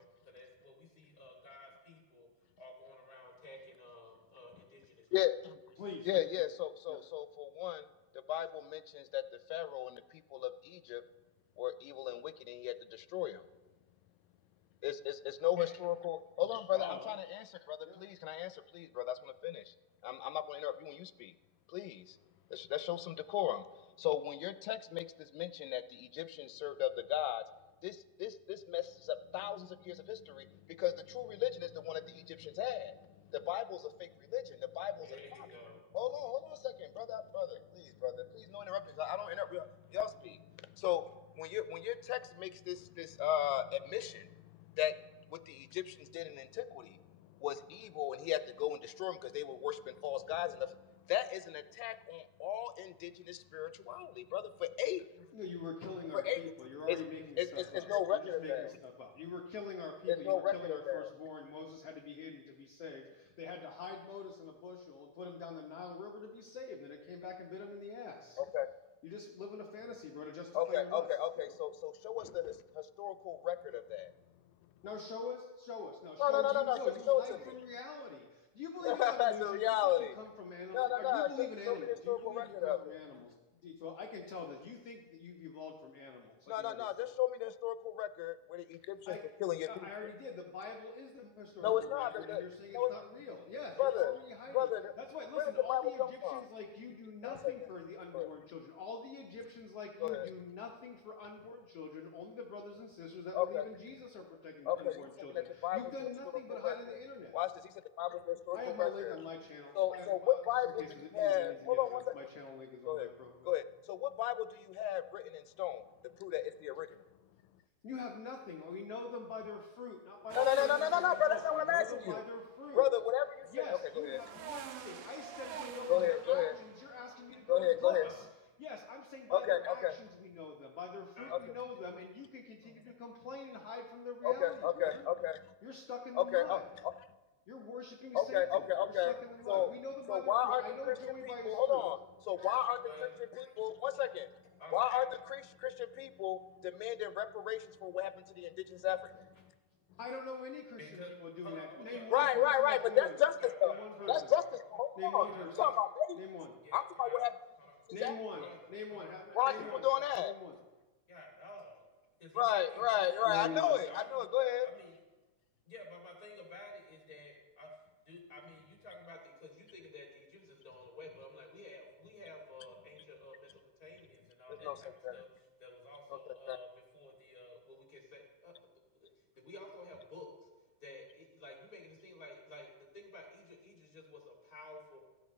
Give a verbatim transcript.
Yeah, yeah, yeah. So, so, so for one, the Bible mentions that the Pharaoh and the people of Egypt were evil and wicked, and he had to destroy them. It's, it's, it's no historical. Hold on, brother. I'm trying to answer, brother. Please, can I answer, please, brother? I just want to finish. I'm, I'm not going to interrupt you when you speak. Please, let's, let's show some decorum. So, when your text makes this mention that the Egyptians served of the gods, this, this, this messes up thousands of years of history, because the true religion is the one that the Egyptians had. The Bible's a fake religion. The Bible's a copy. Hold on, hold on a second, brother, brother, please, brother, please, no interruptions. I don't interrupt y'all speak. So when your when your text makes this this uh, admission that what the Egyptians did in antiquity was evil, and he had to go and destroy them because they were worshiping false gods and stuff, that is an attack on all indigenous spirituality, brother. For eight, no, you were killing our eight, people. You're already making it's, stuff it's, it's up. No record of that. Stuff up. You were killing our people. You no were killing our firstborn. Moses had to be hidden to be saved. They had to hide Moses in a bushel and put him down the Nile River to be saved. And it came back and bit him in the ass. Okay. You just live in a fantasy, bro. To justify okay, your okay, life. okay. So, so show us the his, historical record of that. No, show us. Show us. No, no, show no, no, no, no. no, no show it to me. reality. Do you believe in animals? reality. Come from animals? No, no, no. Do you believe in animals? Historical record of it. Animals? Well, I can tell that you think that you've evolved from animals. No, no, no. Just show me the historical record where the Egyptians I, were killing your people. I already did. The Bible is the historical No, it's not. record. And you're saying no, it's not real. Yes, brother, brother. That's why. Listen, the all the Egyptians from? like you do nothing for the unborn children. All the Egyptians like you do nothing for unborn children. Only the brothers and sisters that okay. believe in Jesus are protecting okay. unborn children. You've done nothing but hide on the internet. Watch this. He said the Bible is historical record. I have my link on my channel. So, so what Bible do you have? Hold on one second. My channel link is on my profile. Go ahead. So what Bible do you have written in stone to prove that it's the original? You have nothing. We know them by their fruit, not by no, their No, no, no, no, no, no, brother. That's not what I'm asking you. By their fruit. Brother, whatever you say. Yes, okay, go ahead. I said we know go ahead, go ahead. Actions. You're asking me to go ahead, go ahead. Yes, I'm saying by okay, their okay. actions we know them. By their fruit okay. we know them, and you can continue to complain and hide from the reality. Okay, okay, right? okay. You're stuck in the okay, mud. Okay, okay. You're worshiping okay, Satan. Okay, okay, okay. So, we know the so why aren't the Christian people, hold on, so why aren't the Christian people, one second, why aren't the Christian people demanding reparations for what happened to the indigenous Africans? I don't know any Christian people doing that. Name right, right, right, but that's justice though. That's justice. Hold on, you're talking about babies. Name one. I'm talking about what happened. Name one, name one. Why are people doing that? Name one. Right, right, right, I know it, I know it, go ahead. Yeah, but my thing about it is that I do. I mean, you talking about it because you thinking that the Egyptians is going away, but I'm like, we have we have uh, ancient uh, Mesopotamians and all There's that no type of stuff that was also uh, before the uh, what we can say. Uh, we also have books that it, like you making it seem like like the thing about Egypt. Egypt just was a powerful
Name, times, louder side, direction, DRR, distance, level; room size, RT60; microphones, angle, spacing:
voice 1, 0.0-2.3 2.6-5.1 15.6-15.7 35.0-35.8 128.0-128.2 131.2-131.4 132.6-132.8 142.3-143.1 143.3-144.1 144.6-145.1 150.8-151.1 151.4-153.1 153.4-154.6 155.3-155.8 156.6-157.2 157.6-157.7 158.4-160.2 161.1-161.8 162.2-163.6 163.8-165.0 165.6-167.7 168.1-178.5 179.0-179.1 179.4-180.5 180.8-185.0, left 2 dB, 30° left, -1 dB, 2.6 m, -53 dB
voice 2, 5.1-5.6 6.1-7.9 8.3-9.2 9.5-11.0 11.6-13.4 14.8-19.7 20.0-21.3 21.7-22.2 22.5-23.6 24.0-27.4 27.8-33.0 33.3-35.1 35.9-41.1 41.4-44.3 44.7-44.9 45.3-50.8 51.1-55.1 56.1-56.4 56.9-57.0 57.4-58.7 60.1-61.1 68.4-68.7 70.6-74.1 76.2-76.8 77.1-77.2 78.8-80.2 80.7-83.0 86.5-89.7 91.6-92.4 92.7-92.9 93.8-94.2 94.5-94.9 95.4-96.4 97.2-97.5 98.1-98.3 100.0-100.3 103.3-103.7 104.7-105.0 105.6-106.1 106.5-107.0 107.3-109.2 109.8-110.8 111.1-112.1 112.9-113.1 113.5-115.9 116.2-117.0 120.3-122.2 122.8-124.2 125.9-126.6 127.5-128.1 129.3-129.9 131.3-131.4 134.2-135.4 136.2-136.6 138.1-139.1 139.5-139.7 140.1-141.0 141.2-142.0 142.3-142.8 143.3-144.3 144.7-149.3 152.1-153.7 154.1-154.4 154.7-155.3 155.6-156.2 156.7-157.3 158.0-158.1 159.4-160.3 162.4-164.7 174.6-174.8 175.0-175.2 176.5-176.6, left 14 dB, 85° left, 13 dB, 2.2 m, -34 dB
voice 3, 5.8-6.5 6.9-7.0 16.7-17.1 17.8-18.0 55.3-68.4 69.0-71.1 71.4-71.5 74.8-87.1 89.1-89.2 89.6-94.7 95.0-107.3 108.5-110.4 110.8-113.5 117.8-122.8 123.5-128.2 128.6-135.1 135.6-136.6 137.5-141.8 150.0-153.2 153.6-154.3 155.0-155.5 156.2-156.5 157.9-159.8 160.2-160.6 163.2-163.8, left 5 dB, 65° left, 1 dB, 1.6 m, -46 dB
sound 1, 120.3-128.0, right 8 dB, 80° right, 2.3 m, -48 dB
16.0 x 14.5 x 3.1 m, 1.2 s
omnidirectional pair, 3.9 m